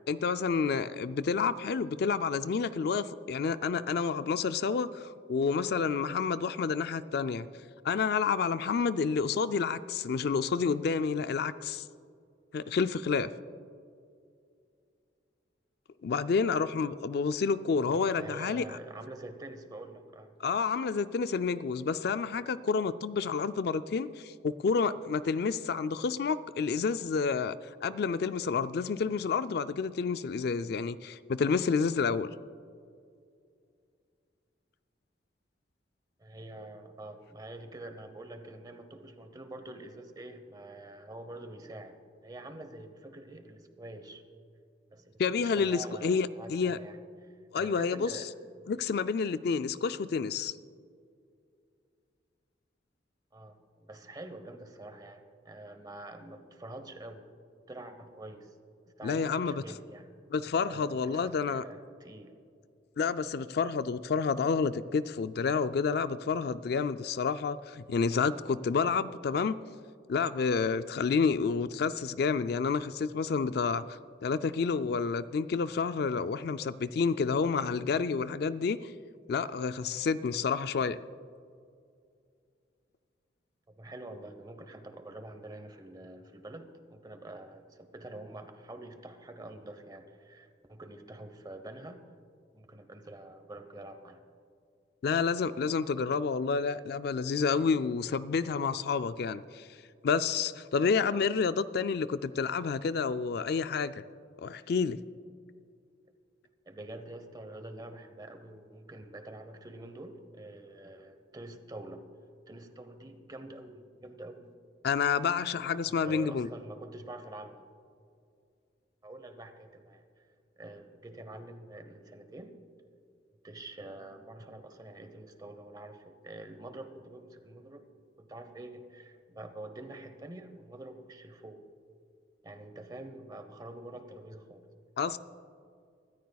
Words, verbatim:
أنت مثلًا بتلعب حلو، بتلعب على زميلك اللي واقف يعني أنا أنا وعبد الناصر سوا، ومثلًا محمد وأحمد الناحية التانية، أنا هالعب على محمد اللي قصادي العكس، مش اللي قصادي قدّامي لأ العكس، خ خِلف خلاف. وبعدين أروح م باصي له الكورة، هو يرجّعها لي أ أيوه عاملة زي التنس باقول لك آه. آه، عاملة زي التنس المِجوز، بس أهم حاجة الكورة ما تطُبِّش على الأرض مرّتين، والكورة ما تلمسش عند خصمك الإزاز قبل ما تلمس الأرض، لازم تلمس الأرض بعد كده تلمس الإزاز، يعني ما تلمسش الإزاز الأول. ما هي آه، ما هي دي كده ما باقول لك كده إن هي ما تطُبِّش، ما قُلت له برضه الإزاز إيه، ما هو برضه بيساعد. هي عاملة زي مش فاكر إيه الsquash بس شبيهة الsquash للسك بقى هي واسعة هي يعني. أنا أيوه، باحب هي ال بُص mix ما بين الاتنين squash وتنس. آه، بس حلوة جامدة الصراحة يعني، آآ ما ما بتفرهدش أوي، بتلعب كويس، لا يا بتتعلّم عم بتف intermediate يعني، بتفرهد بتاخد والله ده أنا كتف تقيل. لأ، بس بتفرهد وبتفرهد عضلة الكتف والدراع وكده، لأ بتفرهد جامد الصراحة، يعني ساعات كنت بالعب تمام، لأ ب بتخلّيني وبتخسِّس جامد، يعني أنا خسيت مثلًا بتاع تلاتة كيلو والّا اتنين كيلو في شهر لو وإحنا مثبّتين كده أهو مع الجري والحاجات دي، لأ خسِّستني الصراحة شوية. طب ما حلو والله، ده ممكن حتى أبقى أجرّبها عندنا هنا في ال في البلد، ممكن أبقى أثبّتها لو هُم حاولوا يفتحوا حاجة أنضف يعني، ممكن يفتحوا في بنها، ممكن أبقى أنزل أجرّب كده ألعب معاهم. لا لازم لازم تجرّبها والله لأ لعبة لذيذة أوي وثبّتها مع أصحابك يعني. بس، طَب إيه يا عم إيه الرياضات تاني اللي كنت بتلعبها كده أو أي حاجة؟ واحكِ لي. بجد يا اسطى الرياضة اللي أنا باحبها أوي وممكن بقيت ألعبها كتير اليومين دول آآ تنس الطاولة، تنس الطاولة دي جامدة أوي، جامدة أوي. أنا باعشق حاجة اسمها بينج آآ بونج. أصلًا ما كنتش باعرف ألعبها، هاقول لك بقى حكايتي معاها. آآ جيت يا معلم من سنتين ما كنتش باعرف ألعب أصلًا يعني إيه تنس طاولة ولا عارف ال المضرب كنت بامسك المضرب كنت عارف إيه ب باوديه الناحية التانية والمضرب وِش لفوق، يعني أنت فاهم ب باخرّجه برّه الترابيزة خالص. أصلًا!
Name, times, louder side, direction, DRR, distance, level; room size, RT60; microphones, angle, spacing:
voice 1, 0.1-7.5 7.8-11.9 12.5-13.3 16.0-18.6 20.4-32.3 45.2-46.8 47.5-48.1 48.7-50.5 59.0-59.6 60.3-61.6 63.0-69.6 70.1-78.8 79.3-81.0 95.0-99.7 100.0-103.9 104.4-105.0 114.8-116.5 135.0-135.2, left 5 dB, 60° left, 13 dB, 0.4 m, -29 dB
voice 2, 17.7-20.3 36.2-42.0 42.2-44.2 44.9-47.3 47.5-48.3 53.3-58.5 59.0-60.1 60.7-62.3 83.7-92.0 92.5-94.2 106.7-112.1 112.5-114.5 115.8-117.6 119.0-120.3 120.6-122.5 123.4-131.6 132.4-134.7, right 1 dB, 20° right, 8 dB, 1.0 m, -46 dB
24.5 x 13.5 x 2.3 m, 2.4 s
head